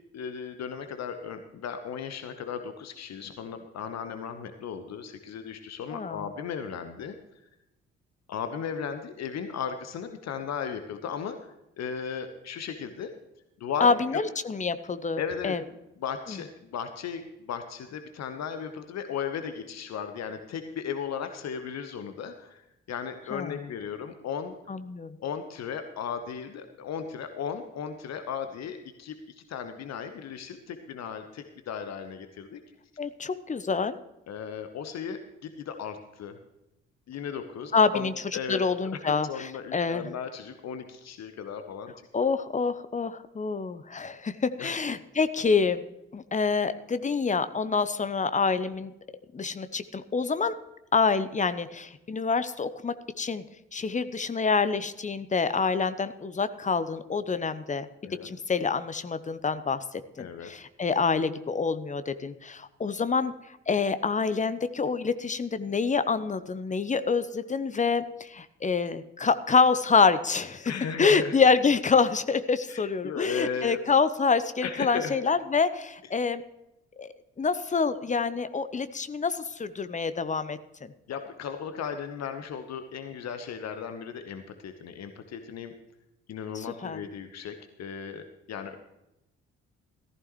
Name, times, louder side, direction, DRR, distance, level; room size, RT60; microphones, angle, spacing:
voice 1, 0.1-7.2 8.3-13.1 13.6-14.2 15.2-15.6 16.0-22.6 22.9-24.5 25.2-32.6 34.3-36.4 37.1-38.6 38.9-41.9 44.6-44.7 58.0-58.3 60.2-60.5 70.6-71.4 72.7-73.8 74.6-75.2 81.1-85.7 86.3-88.2 88.5-88.8, left 7 dB, 45° left, 8 dB, 1.1 m, -36 dB
voice 2, 5.9-6.2 13.8-15.6 16.3-16.4 23.3-23.7 24.7-25.1 33.0-34.0 37.7-38.1 38.5-40.1 42.1-45.8 46.1-48.9 49.3-50.6 50.9-53.4 53.7-57.9 58.2-59.8 60.2-63.3 63.7-70.7 71.0-76.4 77.0-80.9 86.5-87.0, left 5 dB, 20° left, 12 dB, 0.9 m, -27 dB
15.0 x 14.5 x 3.1 m, 0.91 s
figure-of-eight pair, 40°, 35 cm